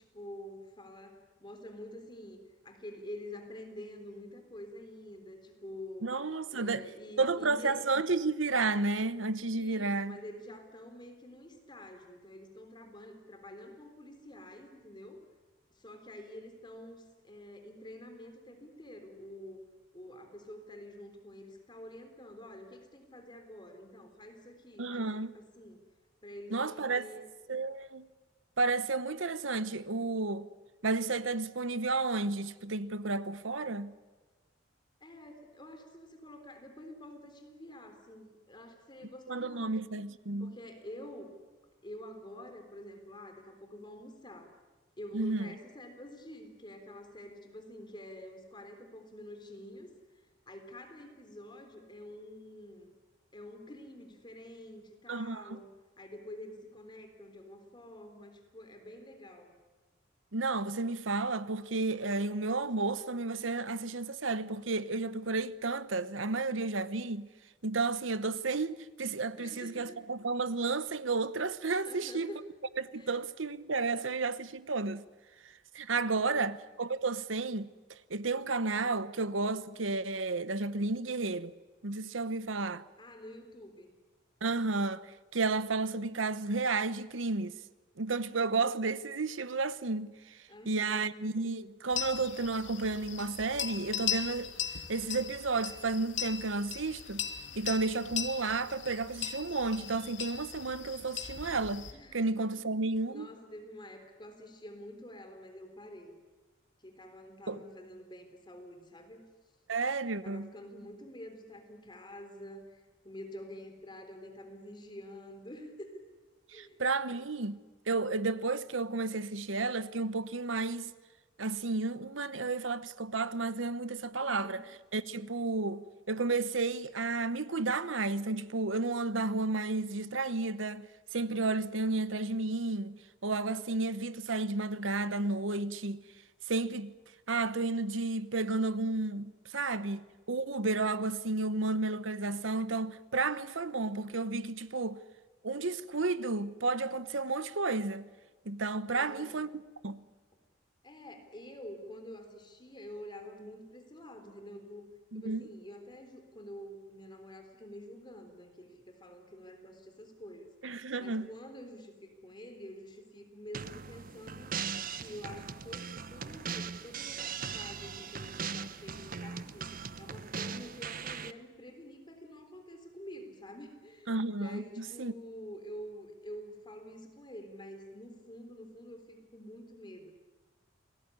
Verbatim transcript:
tipo, fala, mostra muito assim, aquele, eles aprendendo muita coisa ainda, tipo, Nossa, da- todo o e, e processo meio, antes de virar, né? Antes de isso, virar. mas eles já estão meio que no estágio, então eles estão traba trabalhando como policiais, entendeu? Só que aí eles estão é, em treinamento o tempo inteiro. O, o, a pessoa que está ali junto com eles que está orientando, olha, o que, que você tem que fazer agora? Então, faz isso aqui, faz Aham. assim, para eles Nossa, parece ficarem. ser, parece ser muito interessante. O... Mas isso aí tá disponível aonde? Tipo, tem que procurar por fora? É, eu acho que se você colocar. Depois eu posso até te enviar, assim. Eu acho que você ia gostar Manda o muito. nome certinho. Porque eu, eu agora, por exemplo, ah, daqui a pouco eu vou almoçar. Eu vou colocar essa Uhum. série pra assistir, que é aquela série, tipo assim, que é uns quarenta e poucos minutinhos. Aí cada episódio é um, é um crime diferente e Aham. tal. Aí depois eles se conectam de alguma forma, tipo, é bem legal. Não, você me fala, porque aí o meu almoço também vai ser assistindo essa série, porque eu já procurei tantas, a maioria eu já vi. Então, assim, eu tô sem. preci- Eu preciso que as plataformas lancem outras para assistir, porque parece que todos que me interessam eu já assisti todas. Agora, como eu tô sem, eu tenho um canal que eu gosto, que é da Jaqueline Guerreiro. Não sei se você já ouviu falar. Ah, no YouTube. Aham, que ela fala sobre casos reais de crimes. Então, tipo, eu gosto desses estilos assim. E Aham. aí, como eu não tô tendo acompanhando nenhuma série, eu tô vendo esses episódios, que faz muito tempo que eu não assisto. Então, eu deixo acumular pra pegar pra assistir um monte. Então, assim, tem uma semana que eu não tô assistindo ela, porque eu não encontro série nenhuma. Nossa, teve uma época que eu assistia muito ela, mas eu parei. Que tava, não tava me fazendo bem pra saúde, sabe? Tava Sério? ficando com muito medo de estar aqui em casa, com medo de alguém entrar, de alguém estar me vigiando. Pra mim, eu, eu- depois que eu comecei a assistir ela, eu fiquei um pouquinho mais, assim, uma, eu ia falar psicopata, mas não é muito essa palavra. É tipo, eu comecei a me cuidar mais. Então, tipo, eu não ando na rua mais distraída, sempre olho se tem alguém atrás de mim, ou algo assim, evito sair de madrugada, à noite, sempre, ah, tô indo de, pegando algum, sabe, Uber ou algo assim, eu mando minha localização. Então, pra mim foi bom, porque eu vi que, tipo, um descuido pode acontecer um monte de coisa. Então, pra mim foi Aham. muito bom. É, eu, quando eu assistia, eu olhava muito pra esse lado, entendeu? Do, tipo assim, Uhum. eu até, ju- quando eu- meu namorado fica me julgando, né? Que ele fica falando que não era pra assistir essas coisas. Mas quando eu justifico com ele, eu justifico mesmo pensando que eu acho que todo, tudo, todo caso assim, que a gente sabe que tem resgate é uma forma de eu aprender a me prevenir para que não aconteça comigo, sabe? E aí, Aham, sim. tipo, eu, eu falo isso com ele, mas no fundo, no fundo, eu fico com muito medo.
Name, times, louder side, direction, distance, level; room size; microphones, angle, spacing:
voice 1, 0.1-6.1 6.5-7.9 9.6-15.2 15.7-19.6 19.9-25.8 26.2-27.3 35.0-39.7 40.4-41.3 41.8-44.5 45.0-53.0 53.3-59.6 69.4-70.0 71.8-72.4 72.9-73.2 75.9-76.5 83.0-83.9 90.5-91.0 101.9-102.4 103.1-106.2 106.8-109.2 110.2-116.0 116.5-116.8 124.2-124.6 148.9-149.4 150.8-164.5 165.0-169.7 170.0-174.1 174.4-180.1, left 1 dB, 25° left, 3.7 m, -48 dB
voice 2, 6.0-6.8 7.2-10.2 24.8-25.3 26.5-27.1 27.5-28.1 28.6-30.5 30.8-33.9 39.3-40.5 45.1-45.5 55.1-55.6 60.3-67.3 67.6-72.3 72.8-75.0 75.7-81.5 81.8-82.8 84.4-87.5 88.0-90.4 90.6-94.5 94.9-97.3 97.6-103.3 107.5-107.6 109.7-110.5 116.5-117.6 117.9-120.9 121.4-124.6 124.9-130.9 131.1-133.0 133.2-136.0 136.5-136.9 137.3-145.0 145.4-148.1 148.4-149.5 149.8-150.0 155.1-155.5 160.6-161.3 174.1-175.1, right 3 dB, 90° right, 1.1 m, -32 dB
sound 1, 91.9-101.9, left 9 dB, 70° left, 2.7 m, -39 dB
sound 2, 163.5-171.3, right 6 dB, 45° right, 0.9 m, -39 dB
29.0 x 20.0 x 9.8 m
head